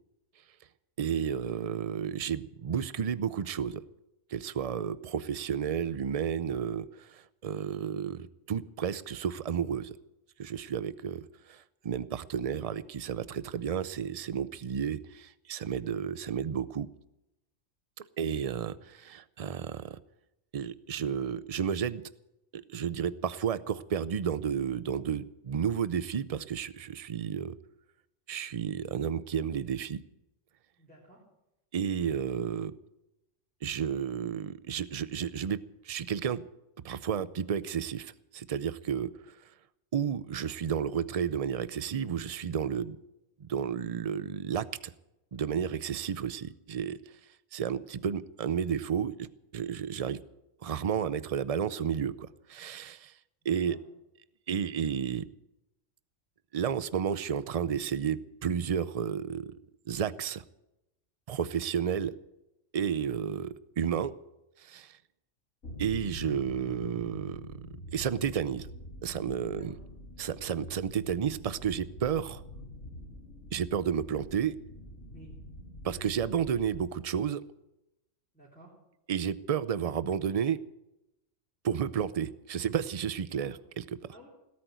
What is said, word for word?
Et heu, j'ai bousculé beaucoup de choses, qu'elles soient, heu, professionnelles, humaines, heu heu, toutes presque sauf amoureuses. Parce que je suis avec, heu, le même partenaire avec qui ça va très, très bien, c'est c'est mon pilier et ça m'aide, heu, ça m'aide beaucoup et heu heu et je je me jette, je dirais parfois à corps perdu dans de dans de nouveaux défis parce que je je suis, heu, je suis un homme qui aime les défis D'accord. et heu, je je je je je vais je suis quelqu'un parfois un petit peu excessif. C'est-à-dire que, ou je suis dans le retrait de manière excessive, ou je suis dans le dans le l'acte de manière excessive aussi. J'ai c'est un petit peu un de mes défauts. Je je j'arrive rarement à mettre la balance au milieu, quoi. Et et et là, en ce moment, je suis en train d'essayer plusieurs, heu, axes professionnels et heu, humains et je et ça me tétanise. Ça me ça ça me ça me tétanise parce que j'ai peur j'ai peur de me planter, Oui. parce que j'ai abandonné beaucoup de choses D'accord. et j'ai peur d'avoir abandonné pour me planter. Je sais pas si je suis clair, quelque Ah part. oui.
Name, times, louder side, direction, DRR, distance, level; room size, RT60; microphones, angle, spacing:
voice 1, 1.0-3.8 4.3-9.9 10.4-11.2 11.5-16.9 18.0-20.0 20.5-22.0 22.5-27.6 28.3-30.0 31.7-32.7 33.6-36.5 36.8-39.1 39.9-43.0 43.4-44.9 45.3-47.0 47.5-49.3 49.5-50.2 50.6-53.1 53.4-53.8 54.5-55.3 56.5-59.5 59.9-60.4 61.3-62.1 62.7-64.1 64.6-64.9 65.8-67.6 67.9-68.7 69.0-69.7 70.2-72.4 73.5-74.5 75.8-77.4 79.1-80.6 81.6-84.1, right 8 dB, 45° right, 16 dB, 0.5 m, -32 dB
voice 2, 30.8-31.2 53.4-53.8 69.6-69.7 75.1-75.4 78.3-78.7 84.1-84.3, right 1 dB, 5° left, -7 dB, 3.7 m, -54 dB
sound 1, 65.6-76.9, equal, 90° left, 3.7 m, -45 dB
17.5 x 8.6 x 9.3 m, 0.91 s
omnidirectional pair, 1.3 m